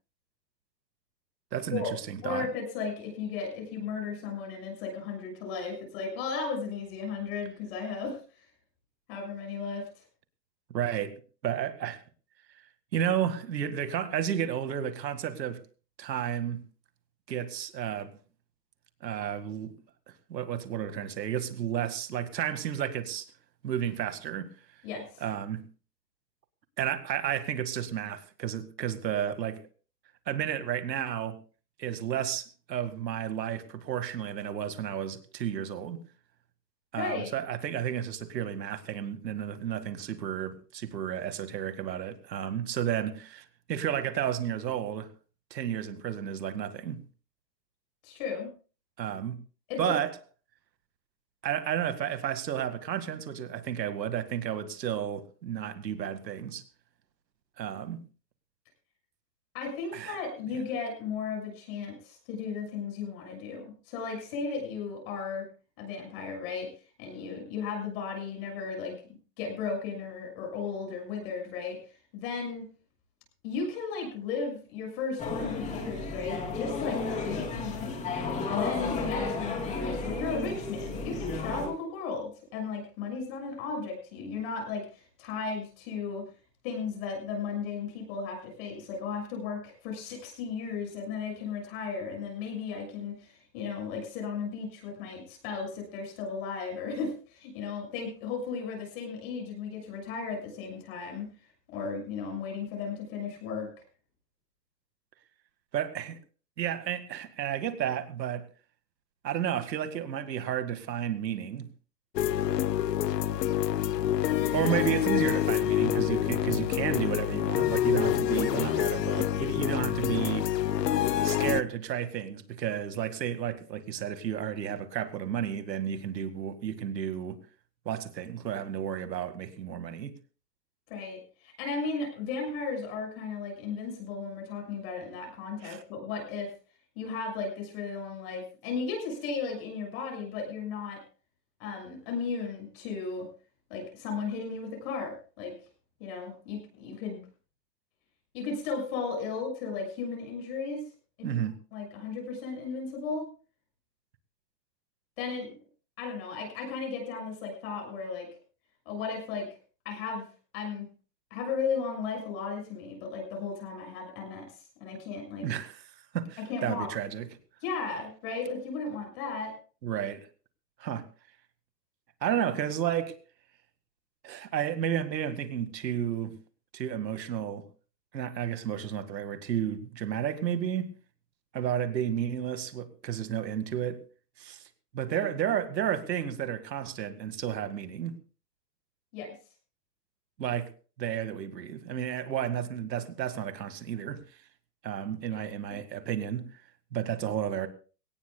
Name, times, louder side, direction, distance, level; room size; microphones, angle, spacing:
voice 1, 1.5-2.5 10.7-11.1 11.4-12.0 12.9-15.6 16.0-16.6 17.3-18.1 19.0-19.7 20.3-23.2 23.6-24.5 25.2-25.6 26.8-29.6 30.3-31.4 31.8-36.0 36.9-45.1 45.5-47.0 49.0-49.4 49.8-50.1 51.4-56.6 57.6-58.0 59.9-60.2 105.7-106.2 106.6-108.5 109.2-111.7 114.5-120.8 121.2-127.4 127.9-130.1 135.6-135.8 151.2-151.6 165.4-165.8 166.1-167.3 169.8-170.3 170.8-171.1 172.2-173.1 174.2-176.3 176.7-177.7 178.1-180.9 181.5-184.0 184.4-184.6 184.9-188.1 190.4-190.7 191.0-194.2 194.8-196.5 196.9-197.7, right 10 dB, 85° right, 2.0 m, -32 dB
voice 2, 2.2-8.2 9.1-10.0 24.8-25.2 37.0-37.3 48.0-48.5 49.7-49.9 59.5-65.4 65.8-66.7 67.0-69.0 69.4-71.8 72.1-72.7 73.4-86.2 86.6-101.3 101.7-103.7 130.9-136.5 136.9-141.0 141.6-143.3 143.7-145.5 146.0-147.3 148.3-150.8 151.2-151.3 151.7-153.3 155.2-155.5 156.0-158.3 158.8-159.5 159.8-160.3 160.5-160.9 161.3-164.5 164.8-165.5 166.4-166.9 167.6-169.5 185.1-185.3 189.1-189.3 195.3-195.4 195.7-195.8, left 5 dB, 35° left, 6.6 m, -35 dB
sound 1, 75.2-81.7, left 3 dB, 15° left, 2.6 m, -33 dB
sound 2, 112.2-121.6, left 11 dB, 75° left, 1.1 m, -27 dB
21.5 x 18.5 x 2.3 m
hypercardioid pair, 165°, 49 cm